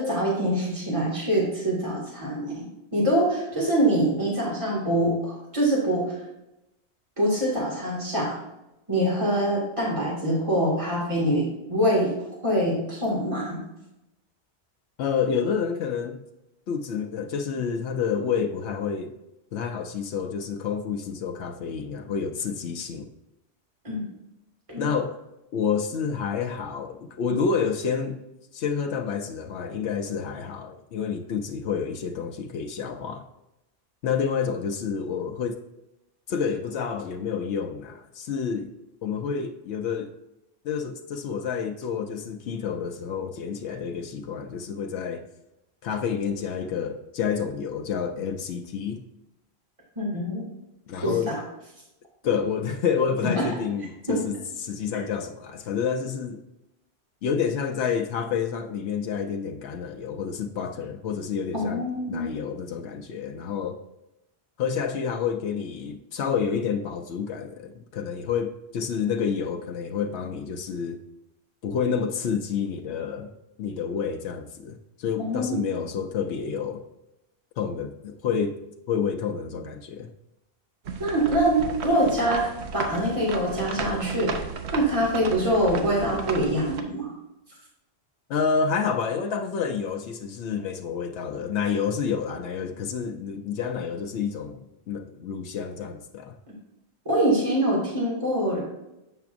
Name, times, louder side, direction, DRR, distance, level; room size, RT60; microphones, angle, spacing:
voice 1, 0.0-2.7 2.9-6.2 7.2-8.4 8.9-12.1 12.4-13.6 23.8-24.0 24.7-24.9 50.0-50.4 51.0-51.4 53.2-53.5 54.1-54.2 61.5-62.3 75.2-75.6 81.0-82.4 82.7-84.4 84.7-87.1 97.1-98.6, right 1 dB, 30° right, -5 dB, 2.1 m, -24 dB
voice 2, 15.0-16.2 16.7-19.1 19.5-23.1 24.8-25.2 25.5-28.2 28.5-33.2 34.0-35.6 36.3-38.7 39.0-40.1 40.6-45.2 45.8-49.0 50.9-51.3 52.2-56.4 57.2-63.8 64.6-71.0 71.6-73.3 73.6-76.8 77.6-78.6 78.9-80.1 88.3-96.4, left 6 dB, 80° left, 4 dB, 0.9 m, -29 dB
sound 1, 80.9-86.8, right 5 dB, 75° right, 1.0 m, -34 dB
8.0 x 5.8 x 2.5 m, 0.92 s
omnidirectional pair, 1.1 m